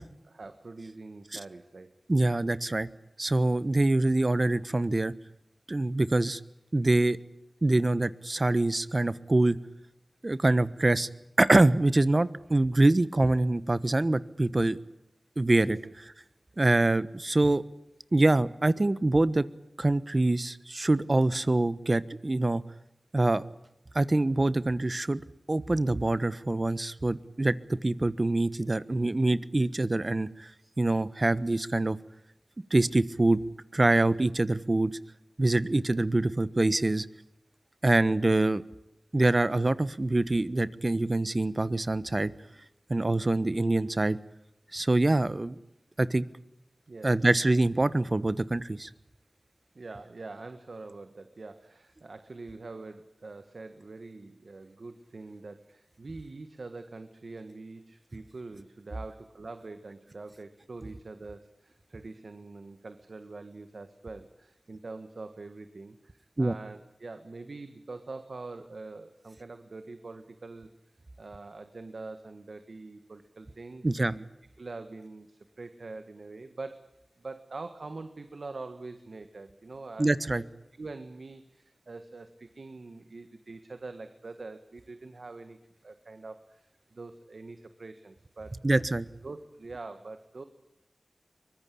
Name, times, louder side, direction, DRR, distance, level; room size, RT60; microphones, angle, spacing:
voice 1, 0.3-1.9 15.8-15.9 46.9-47.2 49.7-70.7 71.2-74.2 74.6-80.5 80.8-88.7 89.2-90.4, right 3 dB, 75° right, 9 dB, 1.6 m, -44 dB
voice 2, 2.1-2.9 3.2-5.1 5.7-6.4 6.7-7.2 7.6-9.6 10.2-11.1 11.4-14.8 15.4-15.8 16.6-17.6 18.1-19.4 19.8-22.6 23.1-23.4 23.9-25.2 25.5-30.5 30.8-32.0 32.7-33.4 33.7-34.9 35.4-37.1 37.8-38.6 39.1-42.3 42.9-44.2 44.7-45.5 46.0-46.2 47.0-48.9 66.4-66.5 73.8-74.1 80.0-80.4 88.6-89.1, right 2 dB, 45° right, 16 dB, 1.2 m, -25 dB
23.5 x 21.0 x 8.6 m, 0.85 s
wide cardioid pair, 45°, 0 cm